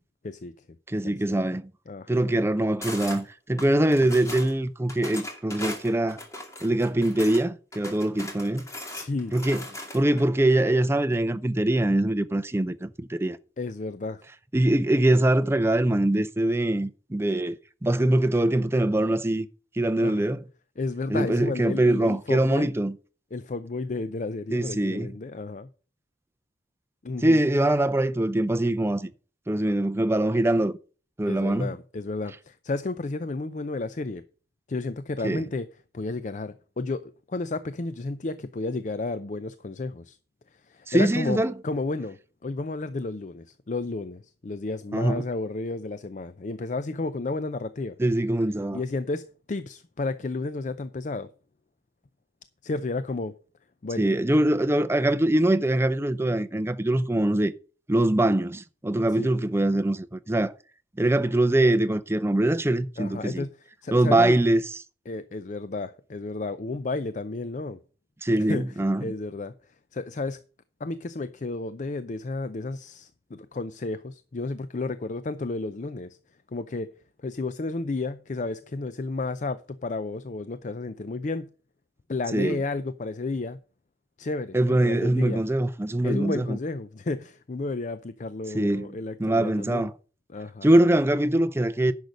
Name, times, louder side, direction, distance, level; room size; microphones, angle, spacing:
voice 1, 0.2-0.5 1.0-1.4 1.9-2.3 8.9-9.3 13.6-14.2 20.0-20.3 20.8-22.7 23.3-25.7 27.0-27.4 31.3-34.2 34.7-35.7 35.9-40.2 40.7-47.9 48.7-51.3 52.6-53.3 53.8-54.1 59.2-59.3 63.0-63.6 63.8-64.4 65.1-67.8 68.4-68.7 69.0-69.5 69.9-70.4 70.8-76.2 76.5-76.9 77.2-81.5 82.1-83.6 84.2-85.4 86.0-89.9 90.3-90.7, left 3 dB, 45° left, 0.5 m, -32 dB
voice 2, 0.9-1.7 2.1-6.2 6.6-8.6 9.3-9.6 9.9-13.4 14.5-17.6 17.8-19.5 19.8-20.4 21.1-22.9 24.5-25.1 27.2-29.1 29.5-30.7 31.2-31.7 35.2-35.4 40.9-41.5 44.9-45.2 48.0-48.8 54.0-57.5 57.9-60.5 61.0-63.4 63.9-64.6 68.2-69.0 82.3-82.6 84.5-86.6 88.5-88.9 89.2-89.9 90.6-91.9, right 1 dB, 15° right, 0.5 m, -23 dB
sound 1, 2.8-3.2 3.6-4.5 4.9-7.4 7.7-10.2, left 1 dB, 20° left, 2.4 m, -38 dB
10.5 x 6.6 x 5.2 m
head